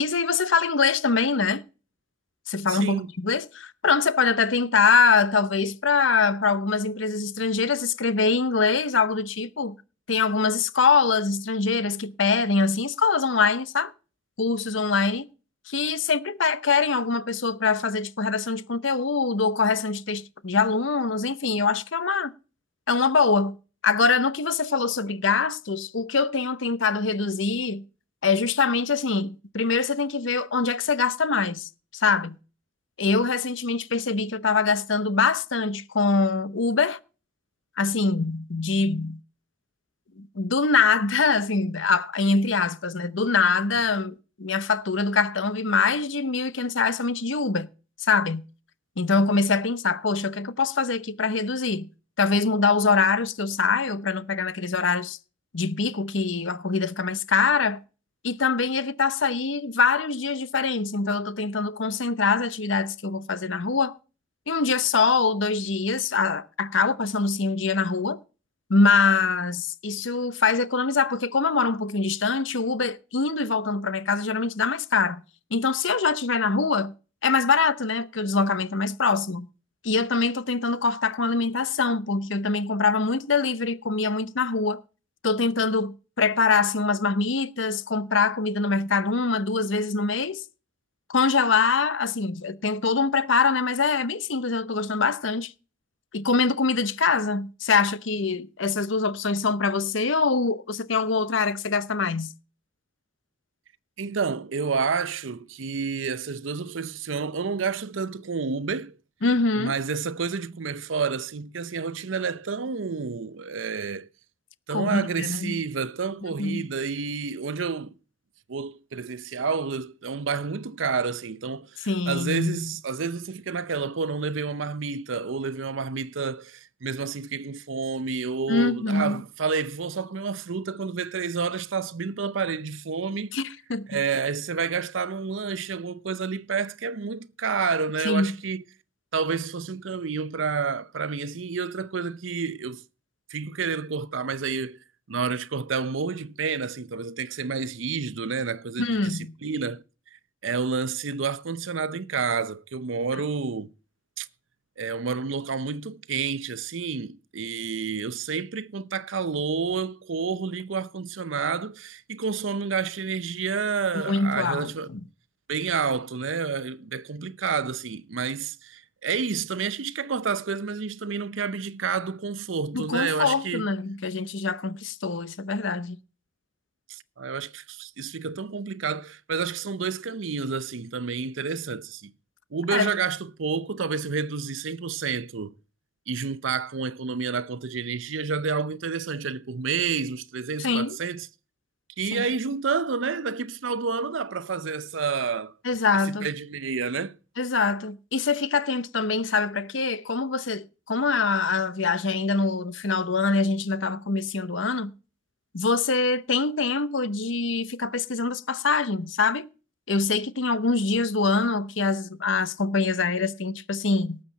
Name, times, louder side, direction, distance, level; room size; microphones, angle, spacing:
voice 1, 0.0-1.6 2.5-9.7 10.1-13.9 14.4-15.3 15.7-22.3 22.9-23.6 23.8-27.8 28.2-32.4 33.0-37.0 37.8-39.2 40.2-47.7 48.0-48.4 49.0-51.9 52.2-55.2 55.5-57.8 58.2-64.0 64.5-68.2 68.7-75.2 75.5-76.9 77.2-79.5 79.8-84.8 85.2-90.4 91.1-95.5 96.1-102.3 109.2-109.7 114.7-115.6 116.4-116.6 121.9-122.7 128.5-129.2 133.3-134.0 138.0-138.3 148.8-149.3 164.1-165.0 172.7-176.0 182.7-182.9 190.6-191.0 192.1-192.2 195.6-196.3 197.4-204.9 205.5-209.5 209.9-214.2, left 4 dB, 80° left, 0.9 m, -24 dB
voice 2, 2.7-3.1 104.0-108.9 109.6-114.1 114.7-117.9 118.5-133.3 133.9-138.6 139.1-142.8 143.3-144.8 145.1-149.8 150.4-153.7 154.2-154.3 154.8-164.9 165.5-173.7 176.9-182.1 182.5-185.5 186.1-191.3 192.0-195.5 196.1-197.2, right 5 dB, 90° right, 0.7 m, -29 dB
18.5 x 7.8 x 4.1 m
head